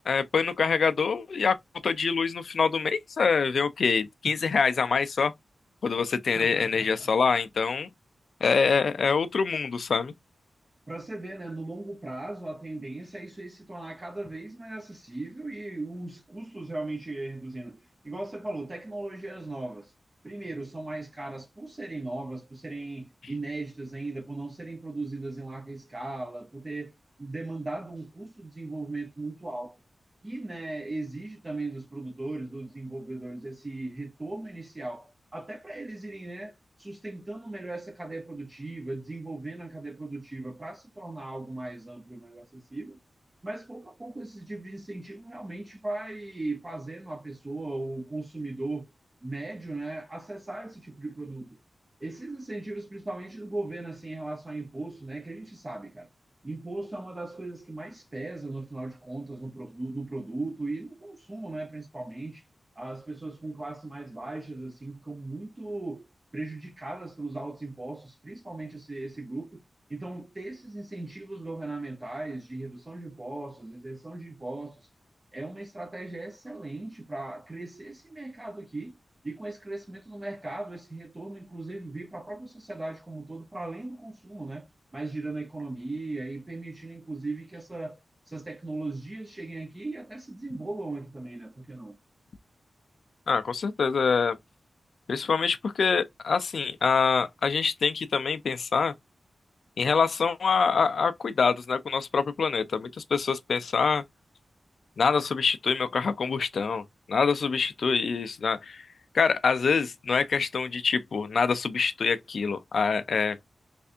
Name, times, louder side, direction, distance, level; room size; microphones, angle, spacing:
voice 1, 0.1-1.6 1.8-5.3 5.8-7.9 8.4-10.1 93.3-94.4 95.1-98.9 99.8-104.0 105.0-106.8 107.1-108.9 109.1-113.4, left 5 dB, 75° left, 0.4 m, -25 dB
voice 2, 6.3-7.1 10.9-19.9 20.2-26.9 27.2-29.8 30.2-43.0 43.4-48.9 49.2-51.6 52.0-56.1 56.4-62.4 62.7-66.1 66.3-69.6 69.9-74.9 75.3-79.0 79.2-84.7 84.9-88.0 88.3-92.0, right 2 dB, 35° right, 1.0 m, -38 dB
3.3 x 3.3 x 2.7 m
cardioid pair, 65°, 0 cm